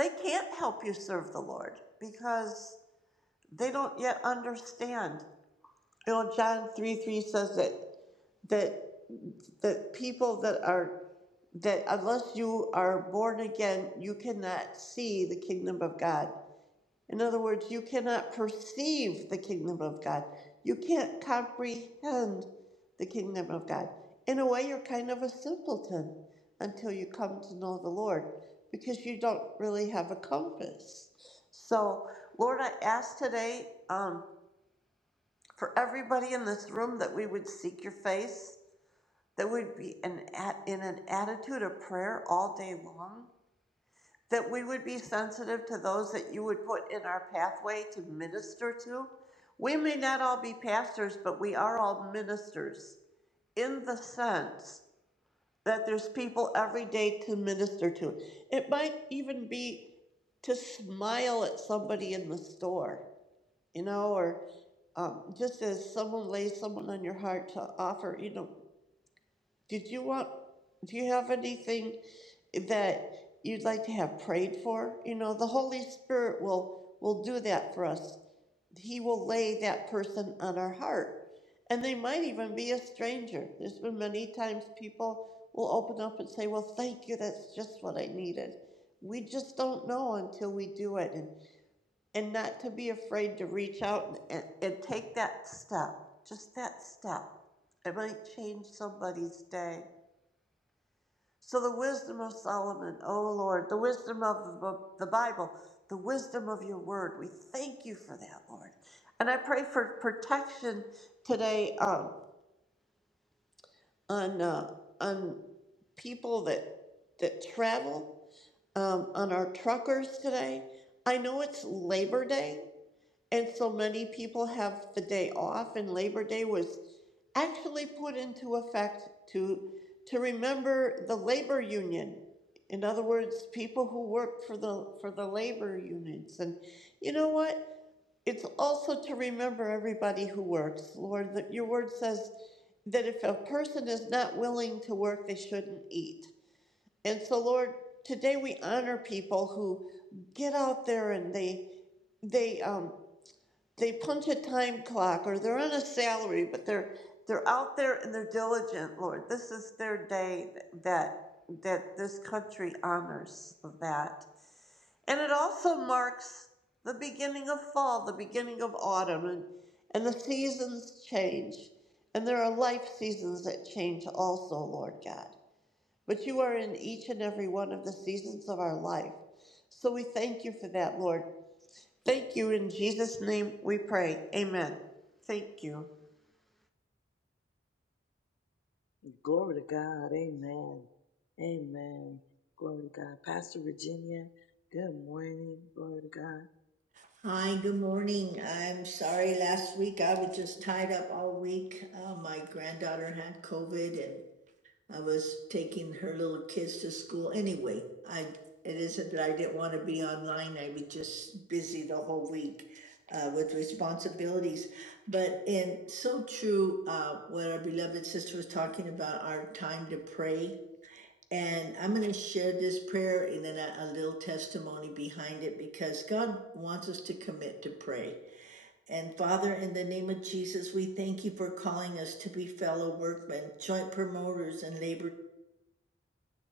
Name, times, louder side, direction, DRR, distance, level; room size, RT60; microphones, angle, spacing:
voice 1, 0.0-1.7 2.0-2.7 3.6-5.2 6.1-7.7 8.5-8.7 9.1-9.3 9.6-10.9 11.6-16.3 17.1-22.5 23.0-23.9 24.3-26.1 26.6-28.2 28.8-34.2 35.6-38.5 39.4-43.3 44.3-49.1 49.6-52.9 53.6-54.8 55.7-59.7 60.4-63.0 63.7-64.3 65.0-68.5 69.7-70.3 70.9-73.0 73.4-76.6 77.0-78.1 78.8-81.1 81.7-85.2 85.5-88.5 89.0-91.3 92.1-95.9 96.3-96.7 97.0-97.2 97.8-99.8 101.5-105.5 105.9-108.7 109.2-110.8 111.2-112.1 114.1-114.7 115.0-115.4 116.0-116.6 117.2-118.0 118.7-120.6 121.1-122.6 123.3-126.7 127.3-128.9 129.3-129.6 130.1-132.1 132.7-137.5 138.3-142.2 142.9-146.1 147.0-147.7 148.0-149.8 150.1-151.6 152.2-152.9 153.8-161.1 161.5-164.1 165.1-166.4 166.8-169.4 169.9-171.7 172.1-175.2 176.1-179.1 179.8-181.2 182.1-184.8 185.3-185.9, equal, ahead, 7 dB, 0.7 m, -34 dB
voice 2, 189.2-190.8 191.4-192.2 192.6-194.3 194.7-196.5, left 7 dB, 90° left, 18 dB, 0.3 m, -37 dB
voice 3, 197.0-204.2 204.9-208.3 208.6-220.6 220.8-235.1, right 2 dB, 40° right, 7 dB, 1.0 m, -34 dB
10.0 x 8.9 x 4.1 m, 0.95 s
head